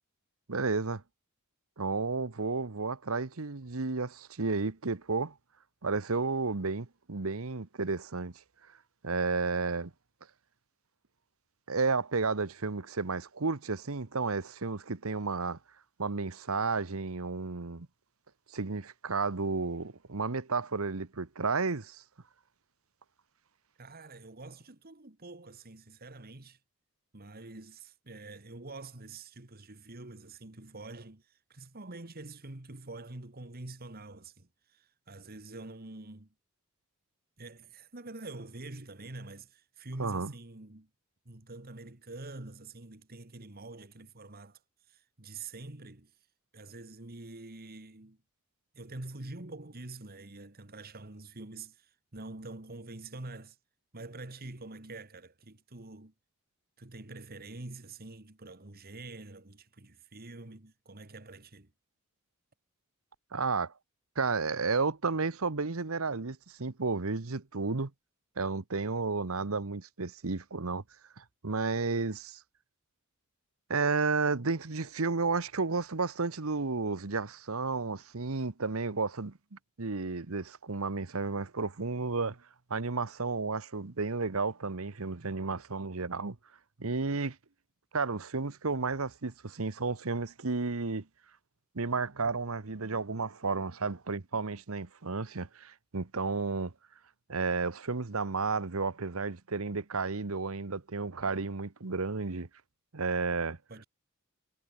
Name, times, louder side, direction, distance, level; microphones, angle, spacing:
voice 1, 0.5-1.0 1.8-5.3 5.8-8.3 9.0-9.9 11.7-15.6 16.0-17.9 18.5-22.0 40.0-40.3 63.3-63.7 64.2-67.9 68.4-70.8 71.2-72.4 73.7-82.4 82.7-86.4 86.8-87.4 87.9-91.1 91.7-96.7 97.3-102.5 102.9-103.6, right 4 dB, 70° right, 1.1 m, -32 dB
voice 2, 23.8-26.6 27.1-36.3 37.4-40.9 41.3-44.6 44.9-46.1 46.5-48.2 48.7-53.6 53.9-56.1 56.8-61.7 103.7-103.8, right 2 dB, 45° right, 2.0 m, -46 dB
head